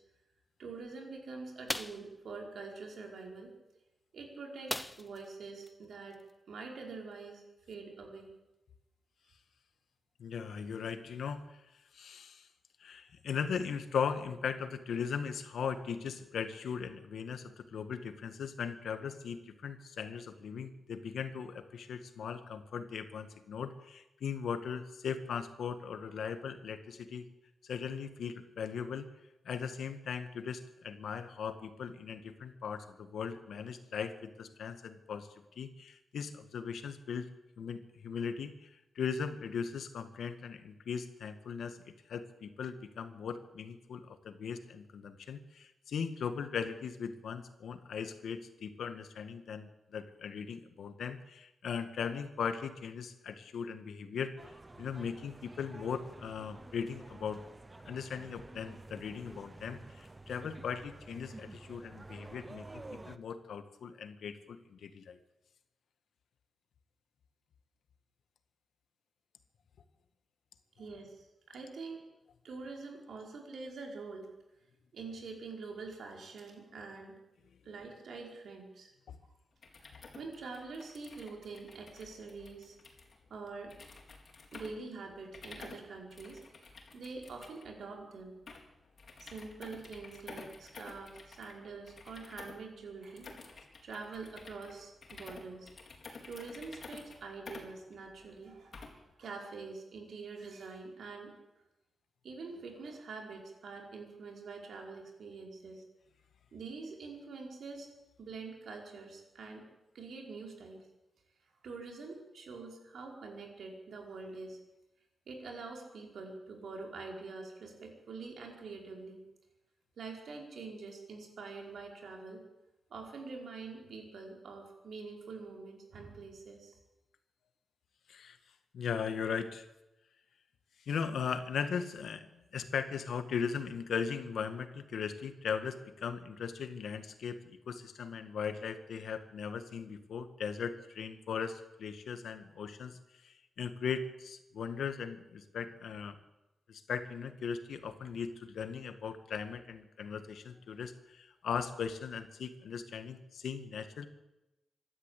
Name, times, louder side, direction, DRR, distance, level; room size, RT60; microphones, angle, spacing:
voice 1, 0.6-3.5 4.1-6.2 6.5-7.4 7.7-8.3 70.8-72.0 72.4-74.3 74.9-77.2 77.6-78.9 79.8-82.8 83.3-83.7 84.5-86.4 86.9-88.4 89.2-93.3 93.8-95.7 96.2-98.8 99.2-101.3 102.2-105.8 106.5-107.9 108.2-109.7 109.9-110.8 111.6-114.6 115.3-119.2 120.0-122.4 122.9-126.8, right 4 dB, 70° right, 1 dB, 5.1 m, -45 dB
sound 1, 1.7-2.1 4.7-5.3 5.6-5.7 6.1-6.3, left 1 dB, 10° left, 0.7 m, -37 dB
voice 2, 10.2-11.6 11.9-12.5 12.8-27.2 27.6-29.1 29.5-35.3 35.6-37.3 37.6-38.7 39.0-54.3 54.8-57.4 57.9-65.2 79.1-79.2 128.1-128.4 128.7-129.7 130.9-146.2 146.7-154.1, left 6 dB, 85° left, 9 dB, 1.8 m, -38 dB
sound 2, 54.4-63.2, right 2 dB, 20° right, 0.9 m, -50 dB
sound 3, 79.5-99.1, left 4 dB, 45° left, 4.2 m, -52 dB
25.5 x 12.5 x 8.5 m, 0.96 s
wide cardioid pair, 155°, 0 cm